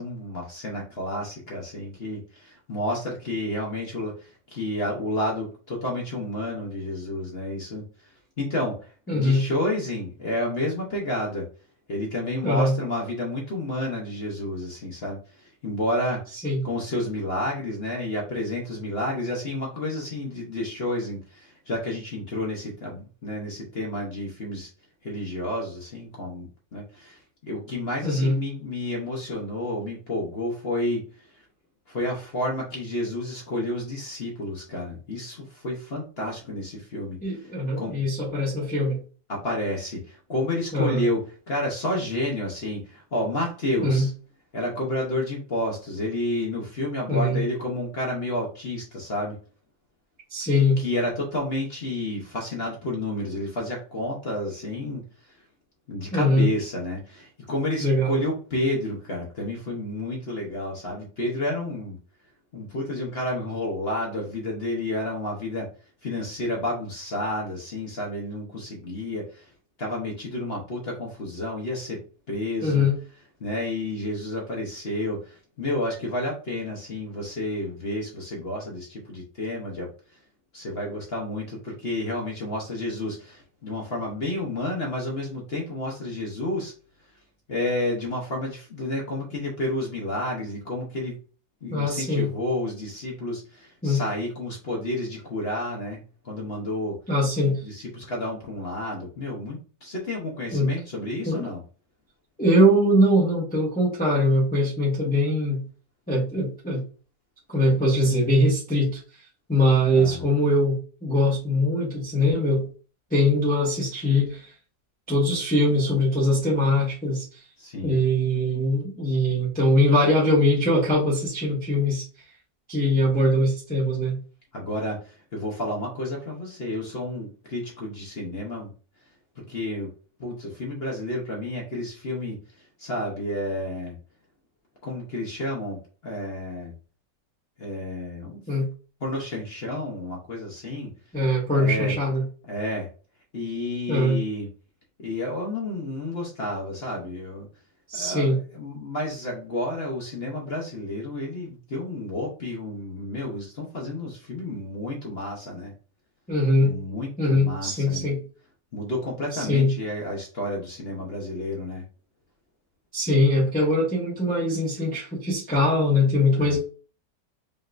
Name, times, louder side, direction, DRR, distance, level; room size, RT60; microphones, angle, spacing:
voice 1, 0.0-7.8 8.4-11.5 11.9-16.2 16.6-24.7 25.0-31.4 31.9-38.0 39.3-44.1 44.5-49.4 50.8-55.4 55.9-62.0 62.5-65.7 66.0-69.5 69.8-72.0 72.3-72.9 73.4-79.9 80.5-86.7 87.5-91.2 91.6-97.0 97.6-101.6 109.9-110.2 117.6-118.0 124.5-128.7 129.4-129.9 130.2-134.0 134.8-136.7 137.6-138.4 139.0-140.9 141.5-142.0 142.4-142.9 143.3-144.5 145.0-147.5 147.9-155.7 156.6-158.0 158.7-161.8 166.4-166.6, left 1 dB, 40° left, -2 dB, 1.0 m, -30 dB
voice 2, 9.1-9.4 12.4-12.8 16.4-16.6 28.0-28.4 37.2-39.0 40.7-41.0 43.8-44.1 47.1-47.4 50.3-50.8 56.1-56.5 57.8-58.2 72.6-72.9 91.7-92.3 93.8-94.0 97.1-97.6 100.5-100.7 101.3-101.5 102.4-105.6 106.1-106.8 107.5-109.0 109.5-112.7 113.1-114.4 115.1-117.3 117.8-122.0 122.7-124.2 138.5-138.7 141.1-142.2 143.9-144.2 147.9-148.4 156.3-156.7 157.2-158.2 159.3-159.7 162.9-166.6, left 1 dB, 5° left, -7 dB, 1.1 m, -22 dB
5.3 x 2.7 x 2.5 m, 0.37 s
omnidirectional pair, 1.9 m